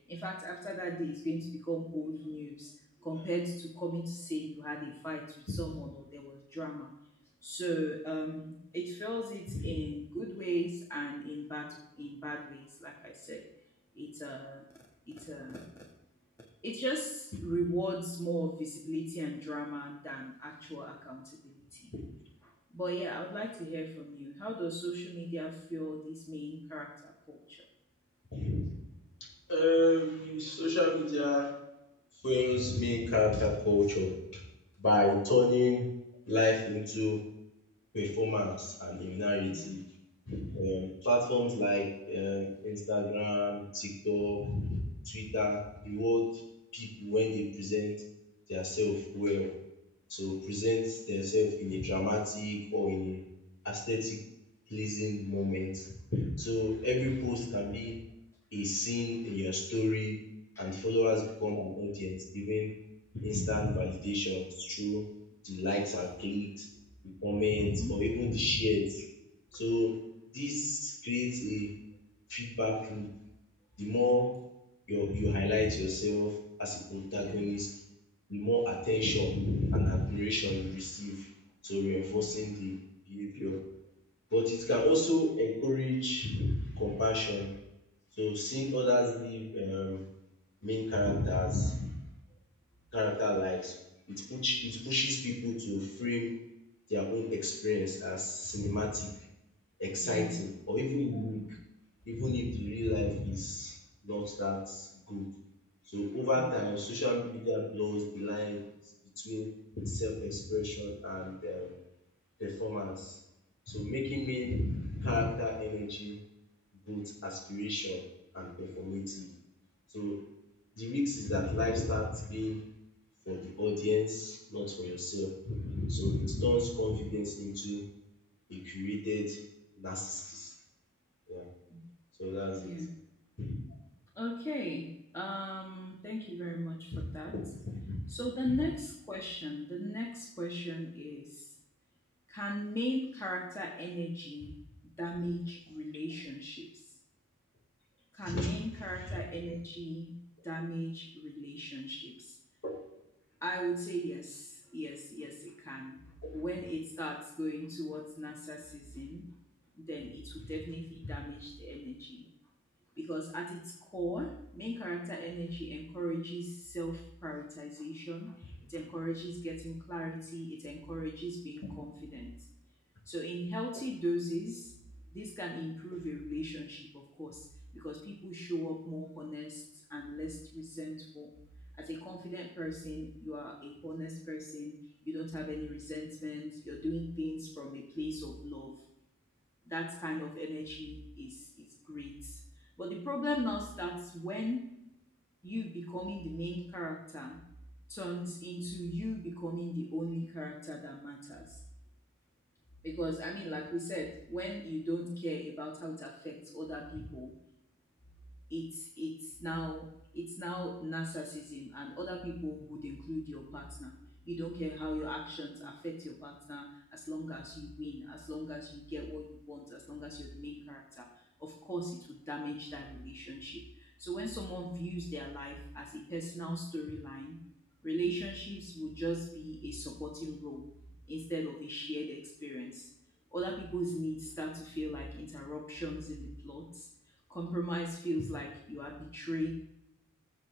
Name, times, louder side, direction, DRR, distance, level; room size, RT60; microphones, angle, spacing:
voice 1, 0.1-2.7 3.0-6.9 7.4-13.4 13.9-14.7 15.1-15.8 16.4-21.9 22.4-27.6 39.5-39.8 57.1-57.2 60.5-60.7 66.2-66.3 67.6-68.0 69.5-69.6 77.1-77.5 81.9-82.4 100.0-100.5 101.4-101.5 106.3-106.7 131.7-131.8 132.5-132.9 134.1-137.3 138.1-141.5 142.3-144.5 144.8-146.9 148.1-150.2 150.4-152.4 153.4-156.0 156.3-159.3 159.8-162.3 163.0-172.3 173.1-174.7 175.1-177.5 177.7-179.6 179.9-181.3 181.8-184.7 185.0-188.7 189.7-194.6 195.4-197.4 197.9-201.6 202.8-207.3 208.5-213.9 214.3-221.1 221.4-227.4 227.8-230.6 231.1-232.9 233.3-236.9 237.3-239.5, equal, 15° left, -1 dB, 1.4 m, -39 dB
voice 2, 28.3-28.6 29.5-31.5 32.2-34.4 34.8-35.8 36.3-37.2 37.9-39.8 40.3-44.8 45.0-46.3 46.7-47.9 48.5-49.5 50.1-53.2 53.6-54.2 54.7-58.0 58.5-60.2 60.6-62.7 63.2-65.0 65.4-66.6 67.2-69.0 69.5-69.9 70.3-71.7 72.3-73.1 73.8-74.3 74.9-77.7 78.3-81.3 81.6-82.8 83.1-83.6 84.3-87.5 88.2-90.0 90.6-91.9 92.9-93.7 94.1-96.3 96.9-99.1 99.8-101.4 102.0-103.7 104.0-105.2 105.9-108.6 109.2-109.5 109.8-111.7 112.4-113.2 113.7-116.2 116.9-118.0 118.3-119.3 119.9-120.2 120.8-122.6 123.3-127.8 128.5-129.4 129.8-130.5 131.3-131.4 132.2-132.7 133.4-133.6 136.9-137.0 137.9-138.0 148.3-148.5 152.6-152.7 156.2-156.3, left 2 dB, 60° left, -2 dB, 4.7 m, -32 dB
18.0 x 7.8 x 3.3 m, 0.82 s
head